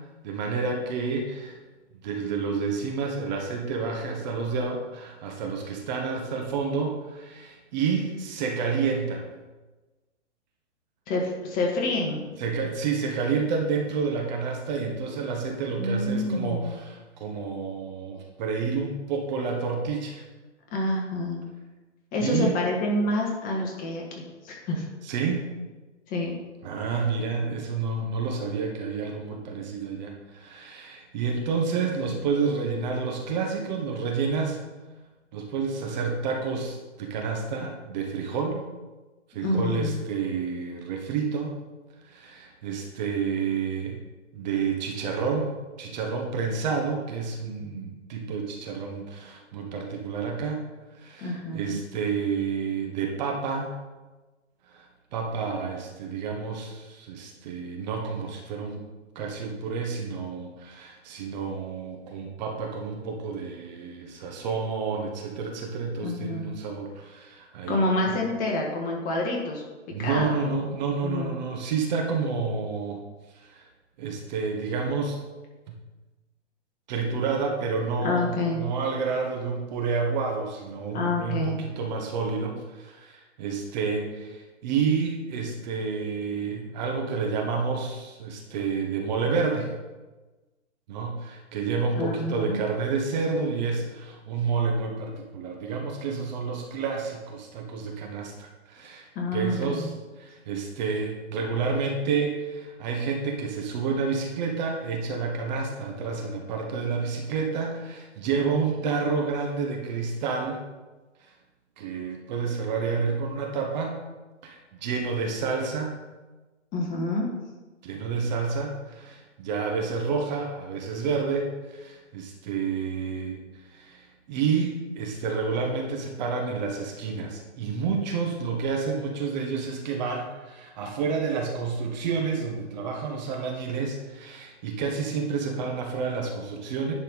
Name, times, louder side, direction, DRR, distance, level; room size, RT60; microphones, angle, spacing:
voice 1, 0.2-1.6 2.0-9.3 12.4-20.2 22.2-22.6 25.0-25.5 26.6-34.6 35.3-38.6 39.3-41.5 42.0-44.0 44.3-50.6 50.9-53.7 54.7-54.9 55.1-58.8 59.1-67.8 69.9-73.0 73.3-73.6 74.0-75.2 75.7-75.8 76.9-89.7 90.9-99.9 100.2-110.6 111.8-114.0 114.4-115.9 117.8-123.4 123.7-136.9, right 5 dB, 35° right, 2 dB, 1.1 m, -29 dB
voice 2, 11.1-12.3 15.8-16.7 20.7-21.4 22.1-24.0 24.4-24.8 26.1-26.3 39.4-39.9 51.2-51.8 66.0-66.5 67.7-69.6 70.0-70.6 71.0-71.3 78.0-78.6 80.9-81.6 91.9-92.6 99.1-99.9 116.7-117.3, left 2 dB, 25° left, -1 dB, 1.6 m, -27 dB
10.5 x 4.3 x 4.1 m, 1.2 s
figure-of-eight pair, 125°, 37 cm